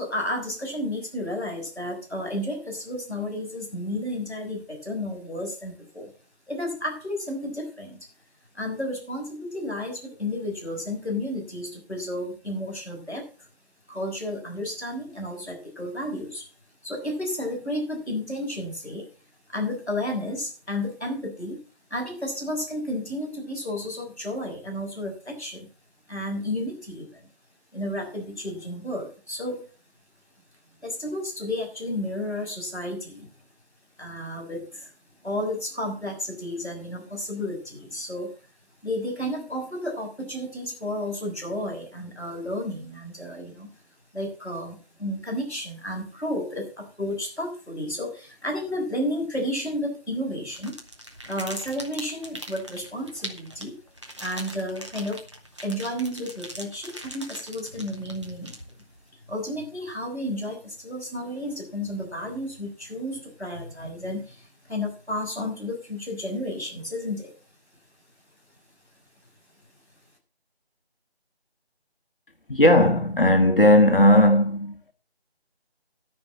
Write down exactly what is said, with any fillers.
So our, our discussion makes me realize that uh, enjoying festivals nowadays is neither entirely better nor worse than before. It is actually simply different. And the responsibility lies with individuals and communities to preserve emotional depth, cultural understanding, and also ethical values. So if we celebrate with intention, say, and with awareness and with empathy, I think festivals can continue to be sources of joy and also reflection and unity even in a rapidly changing world. So festivals today actually mirror our society uh, with all its complexities and you know possibilities. So they, they kind of offer the opportunities for also joy and uh, learning and uh, you know like uh, mm, connection and growth if approached thoughtfully. So I think we're blending tradition with innovation, uh, celebration with responsibility, and uh, kind of enjoyment with reflection. I think festivals can remain meaningful. Ultimately, how we enjoy festivals nowadays depends on the values we choose to prioritize and kind of pass on to the future generations, isn't it? Yeah, and then uh,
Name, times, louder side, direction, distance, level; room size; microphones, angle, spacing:
voice 1, 0.0-6.1 6.5-8.0 8.5-13.3 13.9-16.4 16.8-19.0 19.5-21.6 21.9-25.7 26.1-27.3 27.7-29.6 30.8-33.3 34.0-34.9 35.2-38.3 38.8-43.7 44.1-50.7 51.2-53.7 54.2-55.2 55.6-58.6 59.3-67.3, left 1 dB, ahead, 4.4 m, -32 dB
sound 1, 50.5-59.0, equal, 25° right, 1.5 m, -41 dB
voice 2, 72.5-74.8, left 1 dB, 55° left, 1.3 m, -17 dB
13.5 x 5.6 x 7.3 m
figure-of-eight pair, 170°, 32 cm